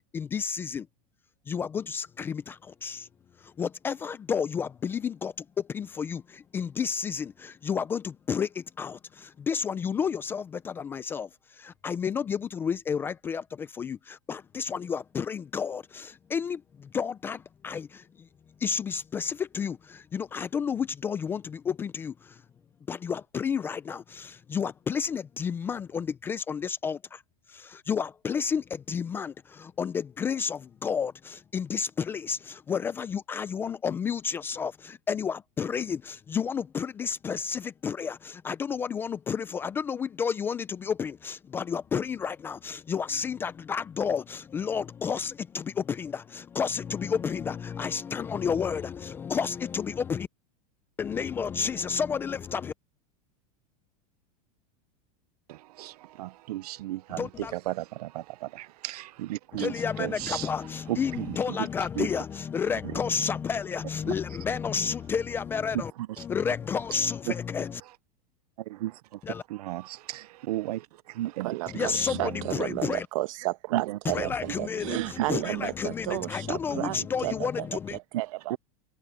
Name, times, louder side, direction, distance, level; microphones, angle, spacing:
voice 1, 0.1-0.9 1.5-3.1 3.4-18.3 18.6-22.4 22.9-27.2 27.5-50.3 51.0-52.7 57.1-57.5 59.5-65.9 66.2-67.8 69.2-69.4 71.7-73.1 74.1-78.0, left 6 dB, 10° left, 0.4 m, -31 dB
voice 2, 55.5-60.5 60.9-61.7 62.0-62.1 62.8-62.9 65.7-65.8 67.3-67.4 68.6-69.2 69.5-72.0 72.2-72.4 73.7-74.0 74.8-75.2 76.7-76.8 78.5-78.6, right 15 dB, 90° right, 0.6 m, -34 dB
voice 3, 71.4-78.6, right 19 dB, 55° right, 1.2 m, -33 dB
supercardioid pair, 170°, 19 cm